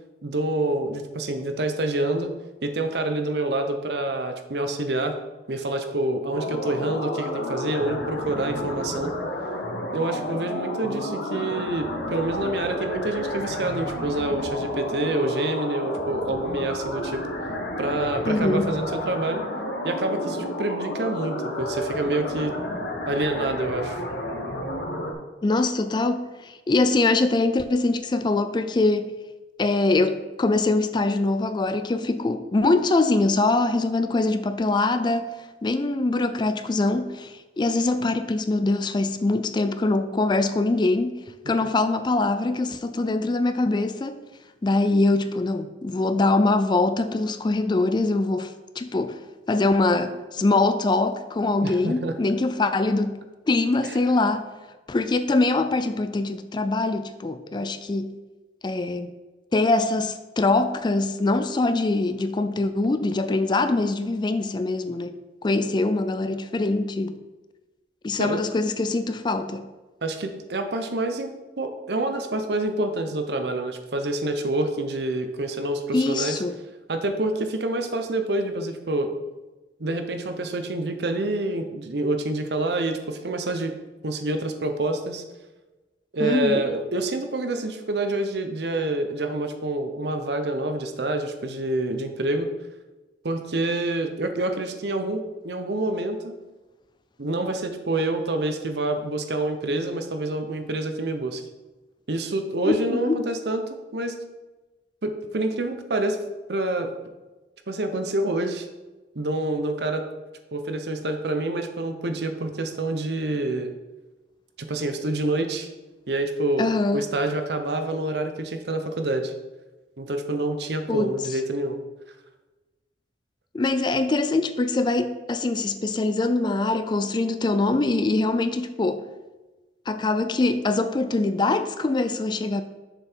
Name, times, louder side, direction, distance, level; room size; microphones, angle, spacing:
voice 1, 0.2-2.3 2.6-5.1 5.5-9.1 9.9-17.2 17.8-19.4 19.8-22.5 23.1-24.0 51.6-52.1 53.8-54.0 68.2-68.4 70.0-76.4 76.9-79.1 79.8-83.7 84.0-85.2 86.1-92.5 93.2-96.4 97.2-101.4 102.1-104.2 105.0-106.2 106.5-106.9 107.7-108.7 109.1-110.0 110.5-113.7 114.7-115.7 116.1-119.3 120.0-121.8, right 2 dB, 65° right, 0.8 m, -27 dB
sound 1, 6.3-25.1, left 1 dB, 65° left, 1.3 m, -31 dB
voice 2, 18.3-18.7 25.4-29.1 29.6-35.3 35.6-44.2 44.6-49.2 49.5-53.2 53.5-54.5 54.9-58.1 58.6-59.1 59.5-65.1 65.4-67.2 68.0-69.7 75.9-76.6 86.2-86.6 102.6-103.2 116.6-117.1 120.9-121.1 123.5-129.0 129.9-132.6, left 2 dB, 25° left, 0.3 m, -23 dB
6.9 x 5.5 x 4.5 m
head